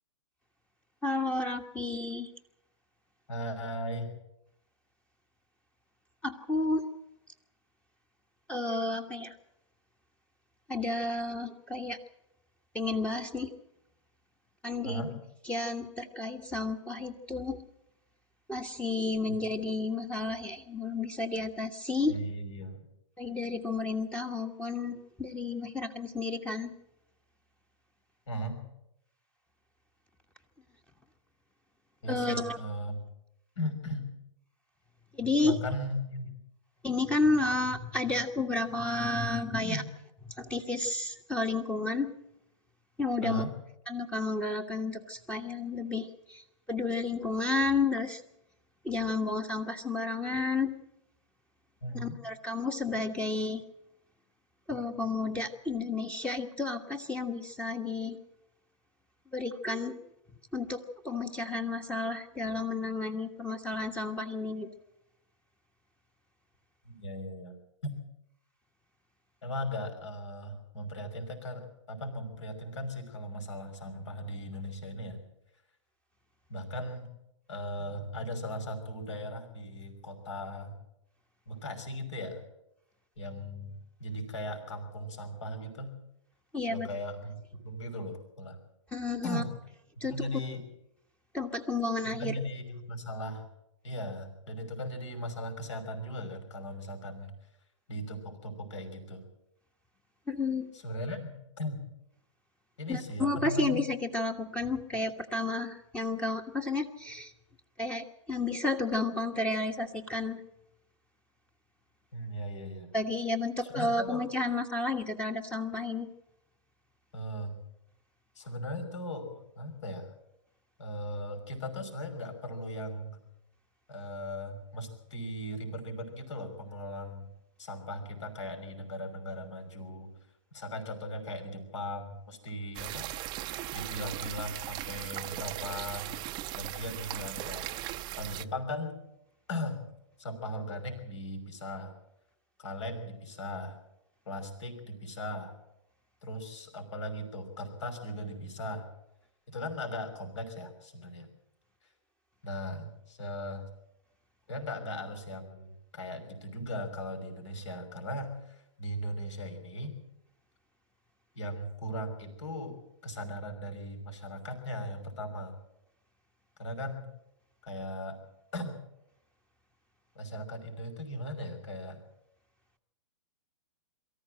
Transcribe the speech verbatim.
Halo Raffi, Hai, aku eh, apa ya? Ada kayak pengen bahas nih kan di Hah? Indonesia terkait sampah itu masih menjadi masalah ya yang belum bisa diatasi Iya, baik dari pemerintah maupun dari masyarakat sendiri kan. Hah? Ya sih. Eh, eh, jadi bahkan ini kan eh, ada beberapa kayak aktivis eh, lingkungan yang udah ah, kan tukang menggalakkan untuk supaya lebih peduli lingkungan, terus jangan buang sampah sembarangan. Nah, hmm, menurut kamu sebagai eh, pemuda Indonesia itu apa sih yang bisa diberikan untuk pemecahan masalah dalam menangani permasalahan sampah ini gitu? ya ya ya. Emang agak eh, memprihatinkan kan, apa memprihatinkan sih kalau masalah sampah di Indonesia ini ya. Bahkan eh, ada salah satu daerah di kota Bekasi gitu ya, yang jadi kayak kampung sampah gitu, Iya udah betul. kayak kutub gitu loh, malah. Hmm, memang itu Itu tuh jadi tempat pembuangan itu kan akhir. jadi masalah, iya, dan itu kan jadi masalah kesehatan juga kan kalau misalkan ditumpuk-tumpuk kayak gitu. Hmm. Sebenarnya ini Nah, sih kamu apa apa sih yang namanya? bisa kita lakukan kayak pertama yang gak, maksudnya kayak yang bisa tuh gampang terrealisasikan Hmm, ya ya ya. bagi ya bentuk Sebenarnya eh, kalau pemecahan masalah gitu terhadap sampah ini? eh, sebenarnya itu apa ya? Eh, kita tuh sebenarnya nggak perlu yang eh, mesti ribet-ribet gitu loh pengelolaan sampah kita kayak di negara-negara maju. Misalkan contohnya kayak di Jepang, mesti apa? Dipilah-pilah sampai berapa bagian gitu kan. Kalau di Jepang kan sampah organik dipisah, kaleng dipisah, plastik dipisah, terus apalagi tuh kertas juga dipisah. Itu kan agak kompleks ya sebenarnya. Nah, se ya nggak nggak harus yang kayak gitu juga kalau di Indonesia, karena di Indonesia ini yang kurang itu kesadaran dari masyarakatnya yang pertama. Karena kan kayak masyarakat Indo itu gimana ya, kayak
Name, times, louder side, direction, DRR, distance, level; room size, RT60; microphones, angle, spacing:
voice 1, 1.0-2.3 6.2-6.9 8.5-9.4 10.7-12.0 12.7-13.5 14.6-15.1 15.4-17.6 18.5-22.2 23.2-26.7 32.1-32.6 35.1-35.6 36.8-39.8 40.3-42.1 43.0-43.4 43.9-48.2 48.8-50.7 51.9-53.6 54.7-58.2 59.3-60.0 60.5-64.7 86.5-86.9 88.9-89.4 90.0-90.3 91.3-92.3 100.3-100.7 102.9-107.3 107.8-110.4 112.9-116.1, left 3 dB, 5° left, 7 dB, 1.4 m, -31 dB
voice 2, 3.3-4.1 14.8-15.1 19.3-19.4 22.1-22.9 28.3-28.6 32.0-33.1 33.6-34.1 35.4-36.3 39.6-39.8 43.2-43.5 51.8-52.2 66.8-67.6 67.8-67.9 69.4-75.2 76.5-77.1 77.5-80.7 81.5-82.5 83.2-83.7 84.0-86.0 86.7-88.6 89.2-89.5 90.0-90.6 92.0-93.5 93.8-97.3 97.9-99.2 100.7-101.8 102.8-103.8 112.1-112.9 113.7-114.2 117.1-117.6 118.4-120.1 120.8-123.2 123.9-127.3 127.6-130.1 130.5-133.4 133.7-136.1 136.5-137.7 138.2-139.0 139.5-139.8 140.2-141.9 142.6-143.8 144.3-145.5 146.2-148.9 149.5-151.3 152.4-153.7 154.5-160.0 161.4-165.6 166.6-167.1 167.6-168.2 168.5-168.7 170.1-172.0, equal, 65° left, 6 dB, 5.8 m, -38 dB
sound 1, 132.7-138.4, right 15 dB, 25° right, 0.7 m, -38 dB
23.5 x 14.5 x 7.7 m, 0.86 s
figure-of-eight pair, 120°, 17 cm